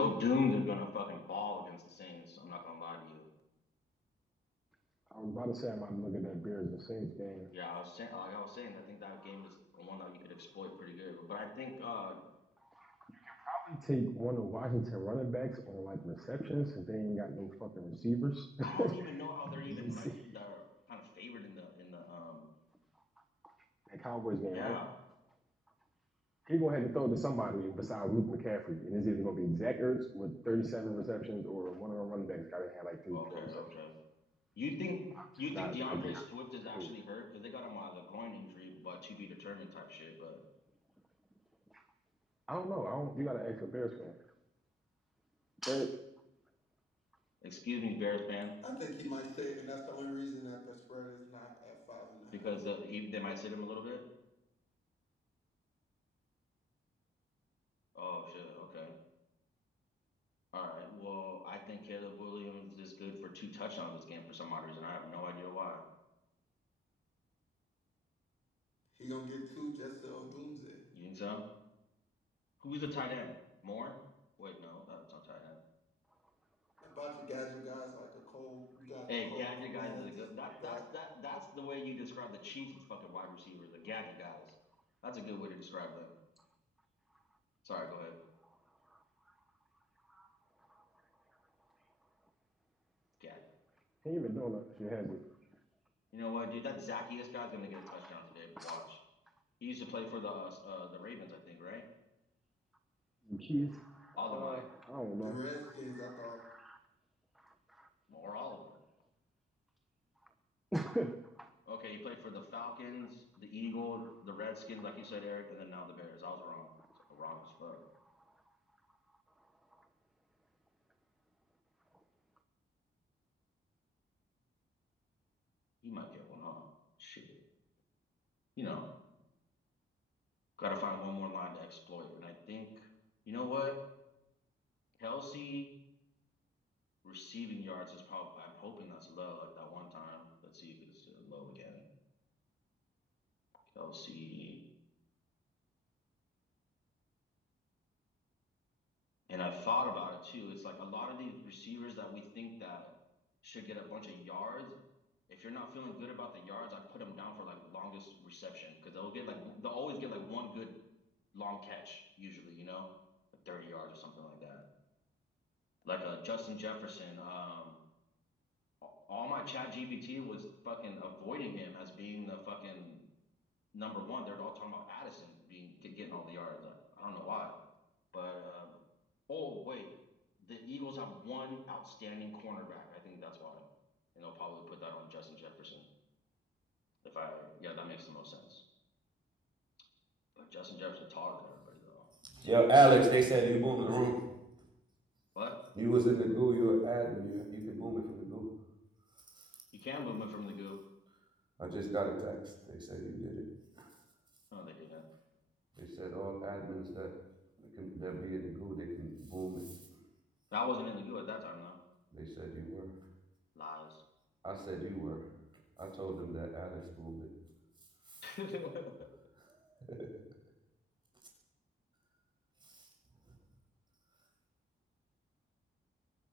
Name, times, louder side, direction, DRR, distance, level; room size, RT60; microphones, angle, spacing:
voice 1, 0.0-3.3 7.5-12.2 18.6-22.5 24.5-25.0 33.1-33.9 34.6-35.0 35.4-40.4 47.4-48.5 52.3-54.0 57.9-58.9 60.5-65.8 70.9-71.4 72.6-73.3 73.6-74.0 74.4-75.6 79.1-84.5 85.0-86.1 87.6-88.1 93.2-93.4 96.1-99.0 99.6-101.8 104.2-104.6 108.1-108.8 111.7-116.7 117.1-117.8 125.8-126.7 127.0-127.3 128.6-128.8 130.6-132.9 133.3-133.8 135.0-135.7 137.0-141.8 143.7-144.6 149.3-152.9 153.4-154.7 155.3-160.7 161.3-162.9 163.5-164.6 165.8-167.8 168.8-173.0 173.7-177.5 178.1-178.7 179.3-179.9 180.4-183.6 184.2-185.8 187.1-188.6 190.4-192.1 192.4-192.5 195.3-195.6 199.8-200.8 204.5-205.0 210.5-211.8 213.5-214.0 218.2-219.1, left 4 dB, 55° left, 3 dB, 3.2 m, -43 dB
voice 2, 5.1-7.5 9.2-9.5 12.6-20.4 23.4-23.5 23.9-24.8 26.4-33.6 35.5-36.3 36.7-36.9 41.7-41.8 42.5-44.2 45.6-46.0 76.8-77.0 88.9-89.0 90.1-90.3 90.7-90.8 94.0-95.2 97.7-98.1 98.6-98.8 103.3-105.4 105.6-106.8 107.4-107.9 110.7-111.5, right 1 dB, ahead, 5 dB, 1.1 m, -38 dB
voice 3, 48.6-52.5 68.9-70.9 76.8-80.1 80.6-80.8 105.2-106.4, left 1 dB, 35° left, 5 dB, 4.8 m, -45 dB
voice 4, 192.3-194.2 195.8-198.5 199.4-199.5 201.6-203.4 203.8-203.9 205.8-207.1 207.6-209.6 212.1-212.9 214.4-215.2 215.8-217.3, right 2 dB, 25° right, 2 dB, 6.0 m, -32 dB
22.5 x 19.5 x 6.4 m, 0.89 s
wide cardioid pair, 170°, 20 cm